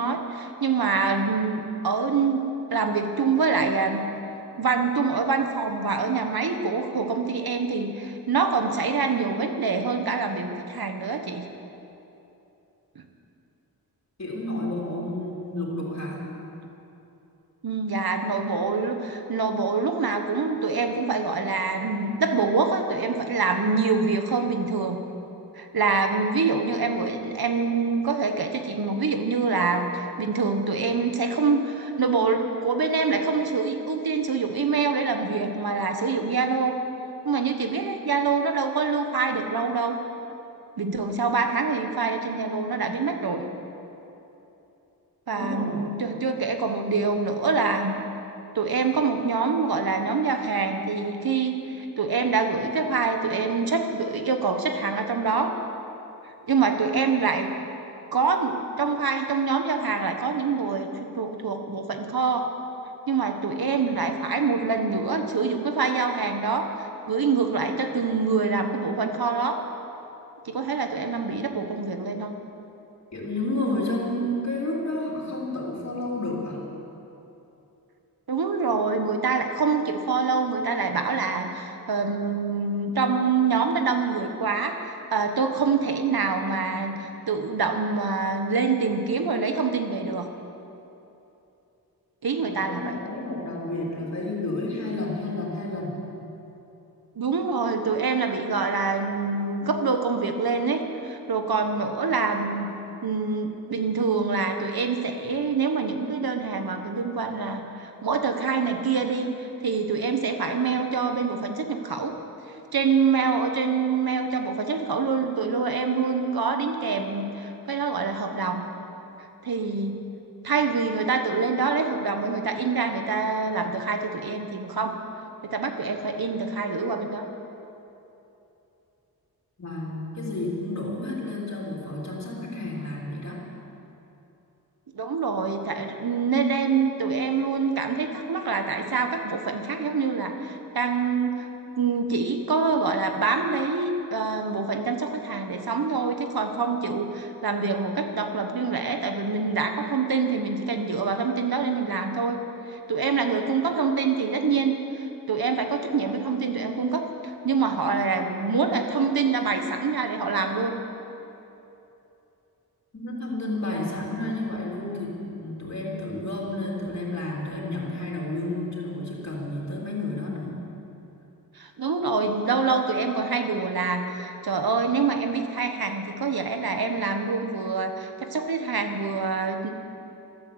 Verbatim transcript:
nói, nhưng mà ở làm việc chung với lại à, văn chung ở văn phòng và ở nhà máy của của công ty em thì nó còn xảy ra nhiều vấn đề hơn cả làm việc với khách hàng nữa chị. Cái ứng nội bộ lục đục hả? Ừ, Dạ nội bộ nội bộ lúc nào cũng tụi em cũng phải gọi là double work á, tụi em phải làm nhiều việc hơn bình thường. Là ví dụ như em gửi em có thể kể cho chị một ví dụ như là bình thường tụi em sẽ không, nội bộ của bên em lại không sử ưu tiên sử dụng email để làm việc mà là sử dụng Zalo. Nhưng mà như chị biết đấy, Zalo nó đâu có lưu file được lâu đâu, bình thường sau ba tháng thì file ở trên Zalo nó đã biến mất rồi. Đúng Và rồi. chưa, chưa kể còn một điều nữa là tụi em có một nhóm gọi là nhóm giao hàng, thì khi tụi em đã gửi cái file, tụi em xếp gửi yêu cầu xếp hàng ở trong đó, nhưng mà tụi em lại có trong file trong nhóm giao hàng lại có những người thuộc thuộc bộ phận kho, nhưng mà tụi em lại phải một lần nữa sử dụng cái file giao hàng đó gửi ngược lại cho từng người làm cái bộ phận kho đó. Chị có thấy là tụi em đang bị double công việc lên không? Kiểu những người trong cái group đó họ không tự follow được hả? Đúng rồi, người ta lại không chịu follow, người ta lại bảo là ờm, trong nhóm nó đông người quá, ờ, tôi không thể nào mà tự động mà lên tìm kiếm rồi lấy thông tin về được. Ý người ta là vậy. Mỗi một đồng việc là phải gửi hai lần hai lần hai lần. Đúng rồi, tụi em là bị gọi là ừm, gấp đôi công việc lên ấy. Rồi còn nữa là ừm, bình thường là tụi em sẽ, nếu mà những cái đơn hàng mà liên quan là mỗi tờ khai này kia đi, thì tụi em sẽ phải mail cho bên bộ phận xuất nhập khẩu. Trên mail, ở trên mail cho bộ phận xuất nhập khẩu luôn, tụi luôn em luôn có đính kèm cái đó gọi là hợp đồng. Thì thay vì người ta tự lên đó lấy hợp đồng để người ta in ra, người ta làm tờ khai cho tụi em, thì không, người ta bắt tụi em phải in tờ khai gửi qua bên đó. Và cái gì cũng đổ hết lên cho bộ phận chăm sóc khách hàng làm vậy đó. Đúng rồi, tại nên em tụi em luôn cảm thấy thắc mắc là tại sao các bộ phận khác giống như là đang ừm, chỉ có gọi là bám lấy ờ, bộ phận chăm sóc khách hàng để sống thôi, chứ còn không chịu làm việc một cách độc lập riêng lẻ. Tại vì mình đã có thông tin thì mình chỉ cần dựa vào thông tin đó để mình làm thôi. Tụi em là người cung cấp thông tin thì tất nhiên tụi em phải có trách nhiệm với thông tin tụi em cung cấp, nhưng mà họ là muốn là thông tin đã bày sẵn ra để họ làm luôn. Nó thông tin bày sẵn ra như vậy luôn thì tụi em tự gom lên, tụi em làm, tụi em nhận hai đầu lương luôn cho rồi, chứ cần gì tới mấy người đó nữa. Đúng rồi, lâu lâu tụi em còn hay đùa là trời ơi, nếu mà em biết khai hàng thì có lẽ là em làm luôn vừa chăm sóc khách hàng vừa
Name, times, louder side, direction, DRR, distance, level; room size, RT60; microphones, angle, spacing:
voice 1, 0.0-2.4 2.7-4.1 4.6-11.5 17.6-25.0 25.6-36.8 37.2-40.0 40.8-43.4 45.3-48.0 48.5-55.5 56.5-57.5 58.1-62.5 63.1-66.7 67.0-69.6 70.4-72.3 78.3-90.3 92.2-93.0 97.2-102.7 103.0-112.1 112.7-118.7 119.4-120.0 120.4-125.0 125.4-127.3 134.9-141.5 141.8-152.4 152.7-157.0 157.4-160.8 171.6-179.7, right 5 dB, 75° right, 6 dB, 1.3 m, -25 dB
voice 2, 14.2-16.3 45.3-45.8 73.1-76.6 92.4-96.0 129.6-133.4 162.9-170.6, left 1 dB, 45° left, -4 dB, 3.3 m, -31 dB
13.5 x 12.0 x 7.9 m, 2.9 s
wide cardioid pair, 80°, 37 cm